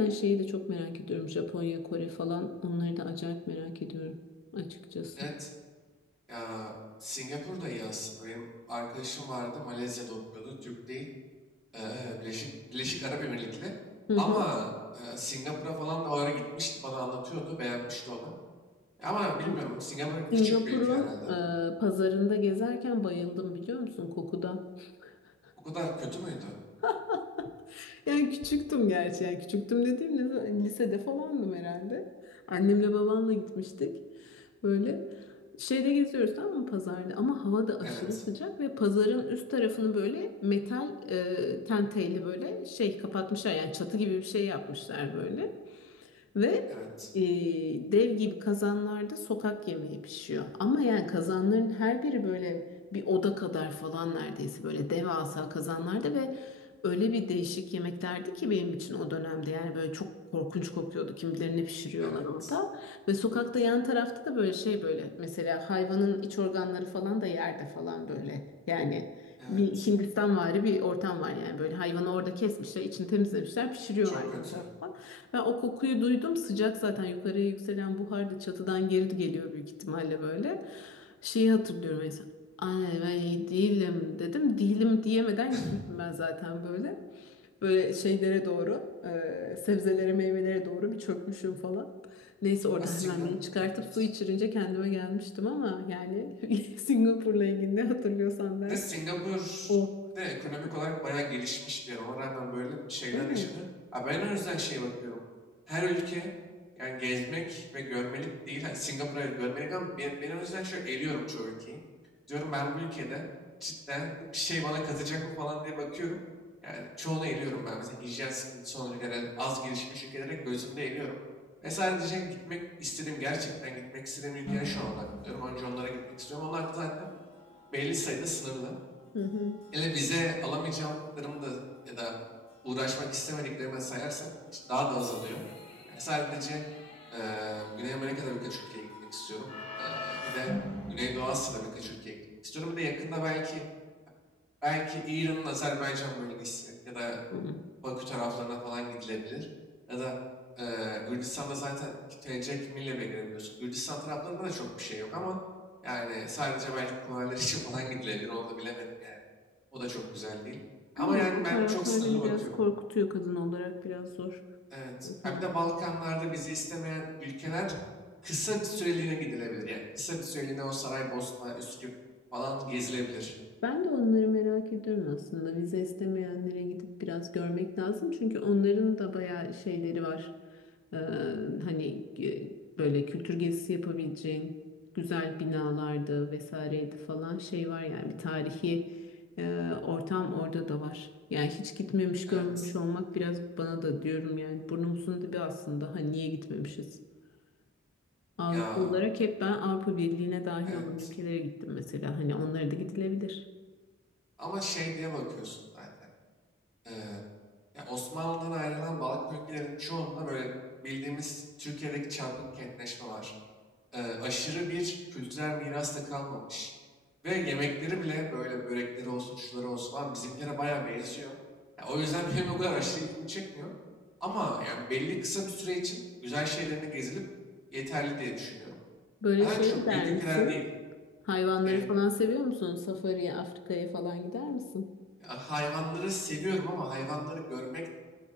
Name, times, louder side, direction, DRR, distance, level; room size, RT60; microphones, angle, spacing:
voice 1, 0.0-4.1 4.5-5.1 14.1-14.5 19.4-19.6 20.3-25.1 26.8-32.0 32.5-34.0 34.2-35.0 35.6-45.5 46.3-46.7 47.1-52.6 52.9-68.4 68.7-69.1 69.5-82.2 82.6-85.6 85.9-87.3 87.6-91.9 92.1-98.8 99.7-99.9 103.1-103.5 129.1-129.6 147.3-147.6 161.0-164.4 165.0-165.5 173.6-180.3 180.9-184.5 185.0-188.9 189.4-196.9 198.4-203.4 229.2-230.5 231.3-234.9, left 4 dB, 80° left, 8 dB, 0.4 m, -31 dB
voice 2, 5.2-5.5 6.3-6.7 7.0-11.1 11.7-13.7 14.2-18.3 19.0-21.2 25.6-26.5 37.8-38.2 46.7-47.1 62.0-62.5 69.4-69.6 74.0-74.2 74.5-74.7 85.5-85.8 92.8-93.7 98.7-99.8 100.2-103.6 103.9-105.2 105.7-106.3 106.8-111.8 112.3-113.2 113.6-116.2 116.6-121.2 121.6-127.1 127.7-128.7 129.7-131.6 131.8-132.1 132.6-134.3 134.7-135.4 135.9-136.6 137.1-140.5 140.9-142.2 142.4-143.6 144.6-147.2 147.8-149.5 149.9-150.1 150.6-151.9 152.2-155.4 155.8-159.2 159.7-160.6 160.9-162.5 164.7-167.8 168.2-171.9 172.3-173.3 192.3-192.7 198.5-198.9 200.6-201.1 204.4-205.9 206.8-207.2 207.7-210.5 210.8-213.3 213.9-216.7 217.2-221.3 221.8-223.7 224.2-227.2 227.7-228.8 229.4-230.6 231.6-231.8 235.2-237.9, equal, ahead, -7 dB, 1.8 m, -35 dB
sound 1, 124.5-142.2, left 2 dB, 30° left, 0.8 m, -45 dB
12.5 x 5.1 x 2.4 m, 1.4 s
head